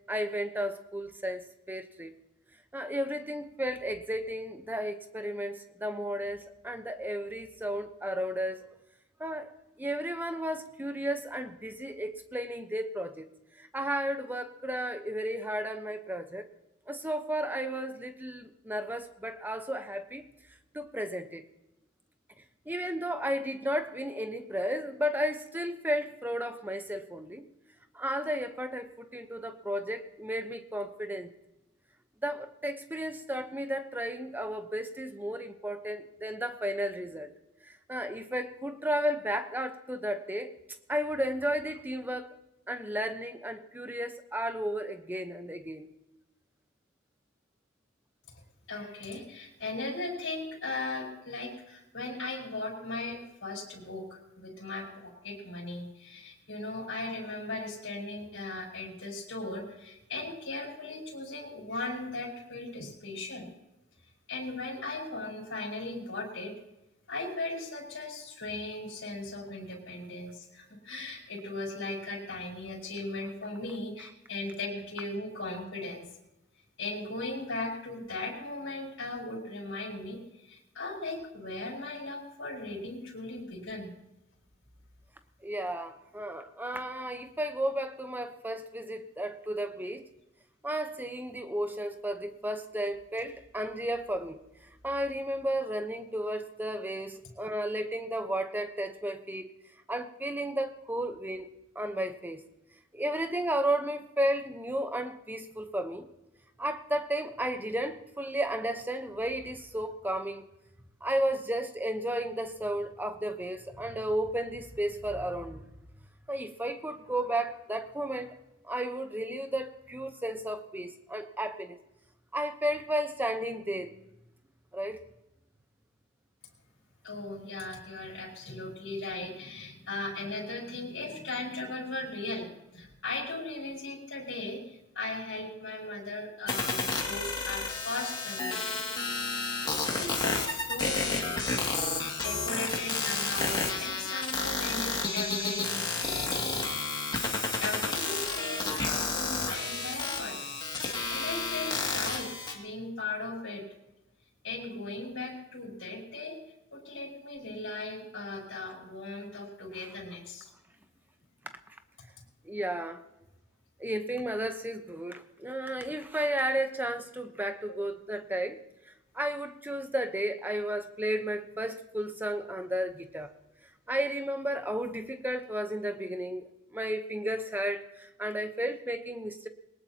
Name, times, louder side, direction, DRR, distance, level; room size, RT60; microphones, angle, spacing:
voice 1, 0.1-2.1 2.7-8.7 9.2-9.5 9.8-13.3 13.6-16.5 16.9-20.2 20.7-21.4 22.7-27.4 27.9-31.3 32.2-37.3 37.6-40.5 40.9-42.3 42.7-45.9 85.4-90.0 90.6-94.4 94.8-99.5 99.9-101.5 101.7-102.4 102.9-106.1 106.6-110.5 111.0-115.6 116.3-118.3 118.6-121.8 122.3-124.0 124.7-125.0 162.4-163.0 163.8-168.6 168.8-173.3 173.9-176.4 176.7-179.5, right 1 dB, 10° right, 8 dB, 1.0 m, -33 dB
voice 2, 48.7-63.5 64.3-66.5 67.1-76.1 76.8-83.9 127.0-139.0 139.5-141.6 142.2-146.6 147.1-150.4 151.1-153.6 154.4-156.4 156.7-160.5, left 2 dB, 75° left, -2 dB, 5.1 m, -38 dB
sound 1, 136.5-152.5, left 3 dB, 20° left, 2.3 m, -31 dB
21.5 x 19.5 x 2.9 m, 0.96 s
head